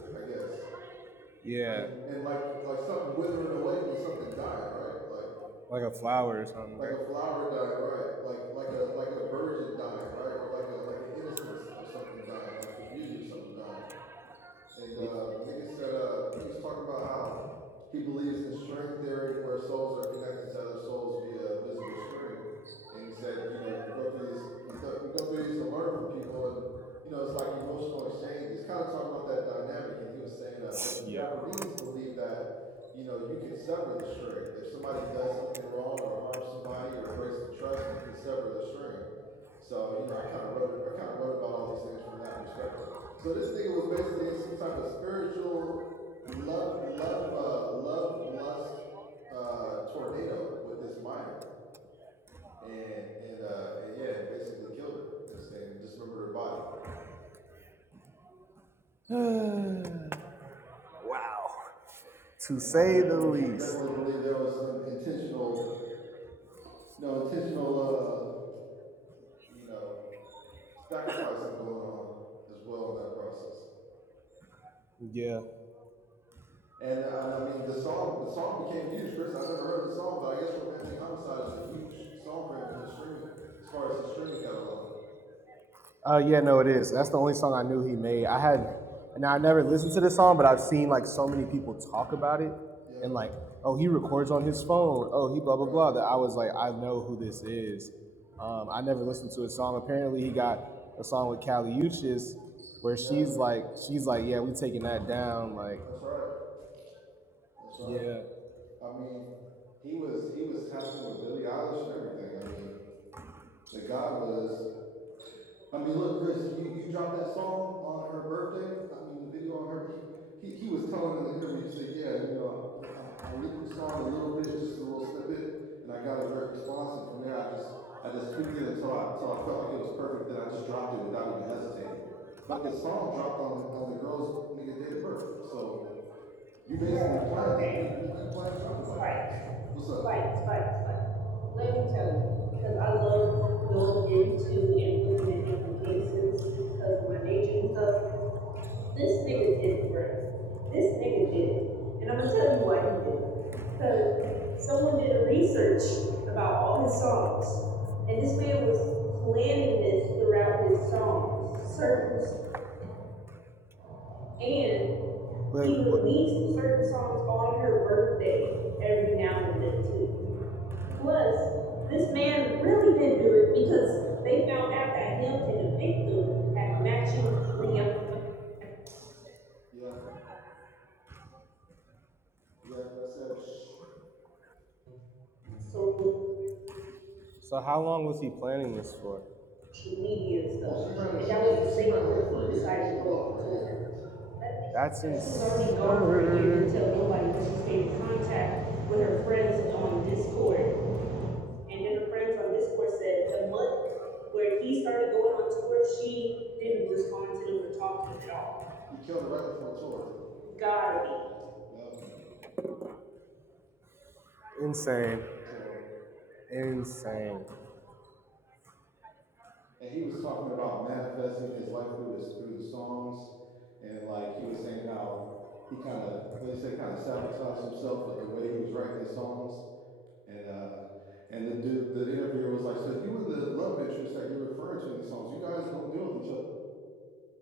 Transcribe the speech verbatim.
I guess. Yeah. And, and like like something withering away when something died, right? Like like a flower or something. Like a flower died, right? Like like a like a virgin died, right? Or like a like an innocence of something died, like the beauty of something died. And uh, nigga said uh, he was talking about how he believes in string theory, where souls are connected to other souls via visible string. And he said, you know, you go through these, you go, you go through these to learn from people, and you know, it's like emotional exchange. He's kind of talking about that dynamic, and he was saying that yeah. Japanese believe that, you know, you can sever the string. If somebody does something wrong or harms somebody or breaks the trust, you can sever the string. So, you know, I kind of wrote, I kind of wrote about all these things from that perspective. So this nigga was basically in some type of spiritual love, love, uh, love, lust uh, tornado with this minor, and and, uh, and yeah, basically killed her. This thing dismembered her body. Wow, to say the least. I definitely believe there was some intentional, no intentional, uh, you know, sacrificing going on as well in that process. Yeah. And uh, I mean, the song, the song became huge. Chris, I've never heard the song, but I guess Romantic Homicide is a huge song for him in the streaming, as far as the streaming catalog. Uh, yeah, no, it is. That's the only song I knew he made. I had, now I never listened to this song, but I've seen like so many people talk about it, yeah. And like, oh, he records on his phone. Oh, he blah blah blah. That I was like, I know who this is. Um, I never listened to his song. Apparently, he got a song with Kali Uchis, where she's like, she's like, yeah, we taking that down, like. That's right. That's right. Yeah. I mean, he was he was tapping with Billie Eilish and everything. I mean, the guy was. I mean, look, Chris, you, you dropped that song on her birthday. I mean, the video on her. He he was telling in the interview, he said, yeah, you know, I, I listened to the song a little bit, just a little snippet, and I got a very response. And from there, I just I just tweaked it until I until I felt like it was perfect. Then I just dropped it without even hesitating. But the song dropped on, on the girl's nigga day of birth. So you basically playing it. You playing something like that. What's up? Right, right, right. Let me tell you, because I love going into and looking at different cases because of my nature and stuff. This nigga did it, bro. This nigga did it. And I'm gonna tell you why he did it. Because someone did a research about all his songs. And this man was planning this throughout his songs. Certain and Wait, he released certain songs on her birthday every now and then too. Plus, this man really didn't do it because they found out that him and the victim had matching reaction. Yeah. Yeah, that's it. So, so how long was he planning this for? Media and stuff. And that was the same where he decided to go on. That's insane. She's already gone for a year to tell nobody because she stayed in contact with her friends on Discord. And then her friends on Discord said the month where he started going on tour, she didn't respond to them or talk to them at all. You killed her right before tour. Gotta be. Insane. Insane. And he was talking about manifesting his life through his through the songs, and like he was saying how he kind of, what he said, kind of sabotaged himself with the way he was writing his songs, and uh, and the dude, the interviewer was like, so you and the love interest that you're referring to in the songs, you guys don't deal with each other.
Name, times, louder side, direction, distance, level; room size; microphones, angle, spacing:
voice 1, 0.1-0.6 1.7-5.3 6.8-13.9 14.7-17.3 17.9-22.4 22.9-26.6 27.0-32.4 32.9-39.0 39.6-42.9 43.2-45.8 46.2-48.7 49.3-51.4 52.6-56.6 62.6-63.3 63.6-65.6 66.7-68.4 69.5-70.0 70.9-72.1 72.5-73.6 76.8-83.2 83.7-84.9 92.9-93.1 95.6-95.8 103.0-103.2 105.8-106.3 107.6-108.0 108.8-109.2 109.8-112.7 113.7-114.6 115.2-115.4 115.7-120.0 120.4-125.4 125.8-127.7 128.0-132.0 132.5-135.8 136.7-139.4 139.7-140.1 141.6-141.8 147.2-147.4 149.2-149.4 151.2-151.4 153.9-154.1 161.9-162.1 165.3-165.4 170.9-171.1 179.7-180.0 182.6-183.8 190.6-193.6 197.6-197.7 208.9-210.1 211.7-211.9 214.7-215.2 215.5-215.8 219.8-223.3 223.8-225.2 225.8-229.6 230.3-236.4, right 2 dB, 55° right, 1.9 m, -36 dB
voice 2, 0.7-1.9 5.4-7.0 11.3-13.0 13.6-15.1 21.8-22.3 22.7-23.2 23.7-24.0 24.6-24.8 30.7-31.7 37.1-37.2 37.8-38.0 42.1-43.3 46.2-46.5 47.0-47.1 49.0-49.3 49.6-49.7 52.0-52.8 55.4-55.5 56.8-57.6 58.2-58.4 59.1-63.6 66.1-66.2 66.7-66.9 70.3-71.3 75.0-75.4 76.7-76.8 80.8-80.9 81.7-83.1 83.6-84.0 85.5-88.8 89.1-92.5 93.0-93.3 93.6-97.9 98.3-100.7 101.0-105.9 107.6-108.2 110.8-111.1 112.5-112.7 113.1-113.8 115.2-115.4 122.8-123.4 123.9-124.2 127.7-128.1 128.4-128.5 131.9-132.0 132.4-132.5 135.5-135.6 137.9-138.1 138.9-139.1 143.7-144.0 145.2-145.3 145.9-146.0 148.6-148.9 152.2-152.3 153.5-153.8 154.5-154.6 156.2-156.3 161.6-161.7 162.5-162.8 163.3-163.4 165.5-166.0 170.7-171.0 177.2-178.0 178.3-178.4 178.8-179.4 179.9-180.7 181.1-181.4 183.8-183.9 186.7-187.0 187.4-189.2 194.0-194.1 194.7-195.5 195.8-196.7 199.9-200.2 201.5-201.8 212.0-213.0 214.4-215.8 216.5-217.7 219.0-219.1 219.4-219.5 225.6-225.9, right 3 dB, 15° right, 0.4 m, -31 dB
voice 3, 136.7-162.4 162.8-163.1 163.8-177.9 185.5-186.1 189.7-190.8 191.2-191.5 191.8-194.7 195.0-203.7 204.3-206.3 206.6-208.5 210.4-211.2, right 2 dB, 85° right, 2.6 m, -28 dB
11.5 x 9.1 x 4.6 m
cardioid pair, 110°, 17 cm